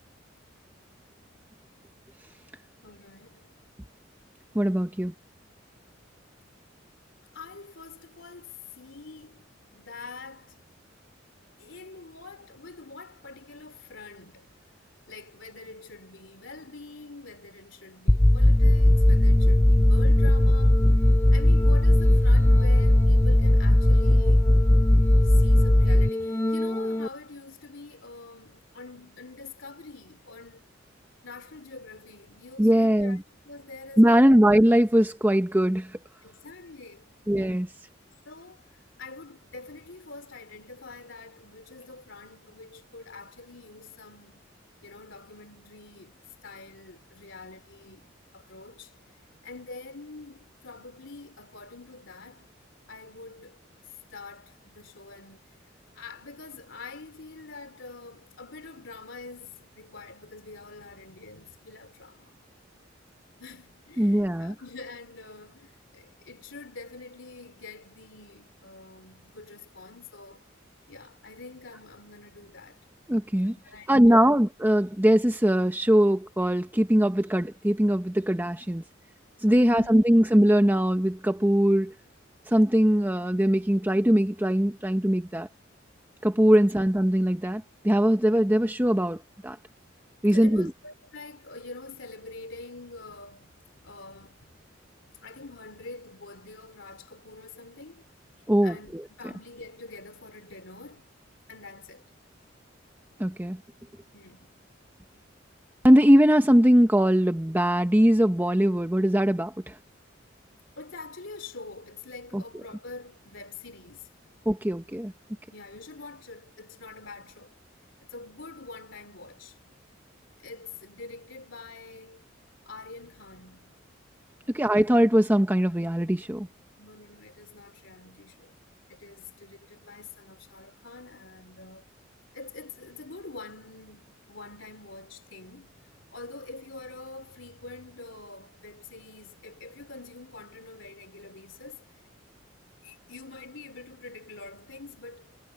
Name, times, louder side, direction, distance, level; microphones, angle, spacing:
voice 1, 2.8-3.5 7.3-9.5 9.7-10.7 11.6-14.5 15.1-21.0 21.3-24.5 25.2-30.7 31.2-34.4 36.2-37.1 38.1-44.4 44.8-48.0 48.3-53.6 53.9-62.4 63.4-70.5 70.9-72.9 73.6-74.3 79.5-80.2 90.3-93.5 93.8-94.5 95.2-98.0 98.6-101.1 101.5-102.1 104.1-104.5 110.8-114.1 115.5-117.5 118.0-119.6 120.4-122.2 122.6-123.7 126.8-128.6 128.9-131.9 132.3-142.1 142.8-145.4, left 3 dB, 70° left, 3.2 m, -45 dB
voice 2, 4.5-5.1 32.6-33.2 34.0-36.0 37.3-37.7 64.0-64.5 73.1-73.6 73.9-78.8 79.4-81.9 82.5-85.5 86.2-89.6 90.2-90.7 98.5-99.0 103.2-103.6 105.8-109.8 112.3-112.4 114.5-115.1 124.5-126.5, equal, 10° right, 0.9 m, -21 dB
sound 1, 18.1-27.1, left 1 dB, 10° left, 0.4 m, -18 dB
head